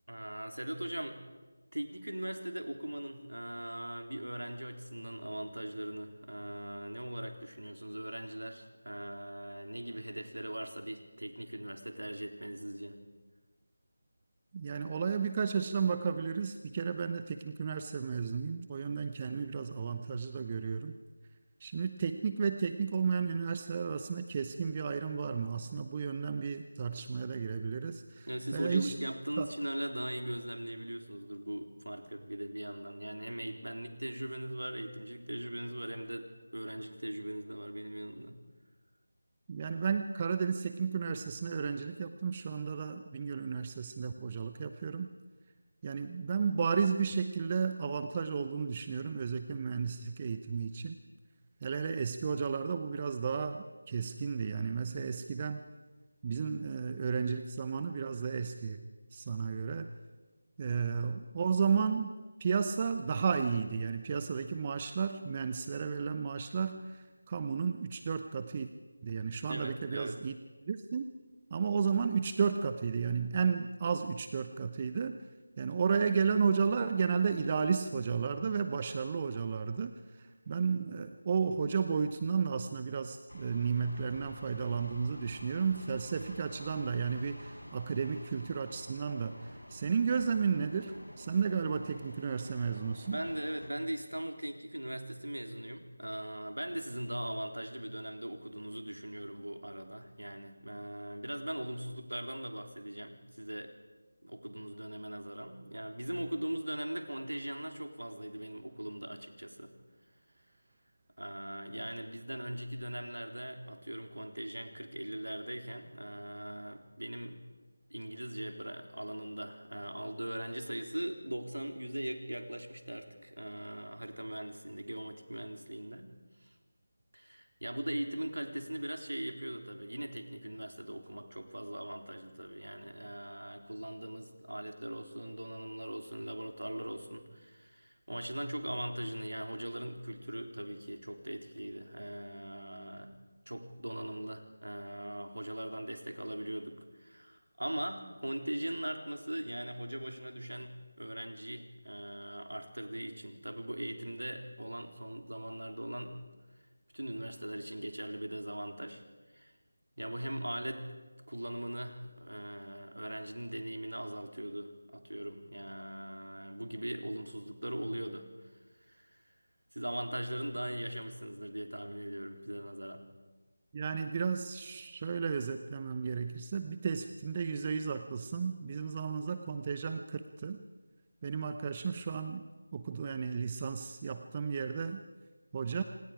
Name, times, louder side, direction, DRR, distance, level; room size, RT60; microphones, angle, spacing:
voice 1, 0.1-1.2 1.7-13.0 28.3-38.4 69.5-70.2 93.1-103.7 104.2-109.7 111.2-117.4 117.9-126.2 126.4-126.6 127.1-143.2 143.5-156.2 156.9-159.0 159.3-159.5 160.0-160.9 161.3-168.5 168.9-169.2 169.7-173.1, right 1 dB, 80° right, 5 dB, 3.7 m, -40 dB
voice 2, 14.5-20.9 21.6-28.3 28.5-28.9 29.4-29.5 39.5-45.1 45.8-51.0 51.6-55.6 56.2-58.8 59.1-59.9 60.6-62.1 62.4-68.7 69.0-70.4 70.7-71.1 71.5-75.2 75.6-80.0 80.5-89.4 89.7-93.2 173.7-180.6 181.2-182.4 182.7-185.0 185.5-185.8, right 6 dB, 25° right, 9 dB, 0.8 m, -33 dB
sound 1, 83.3-93.7, equal, 85° left, 4.8 m, -50 dB
27.0 x 26.5 x 5.0 m, 1.3 s
figure-of-eight pair, 165°, 0 cm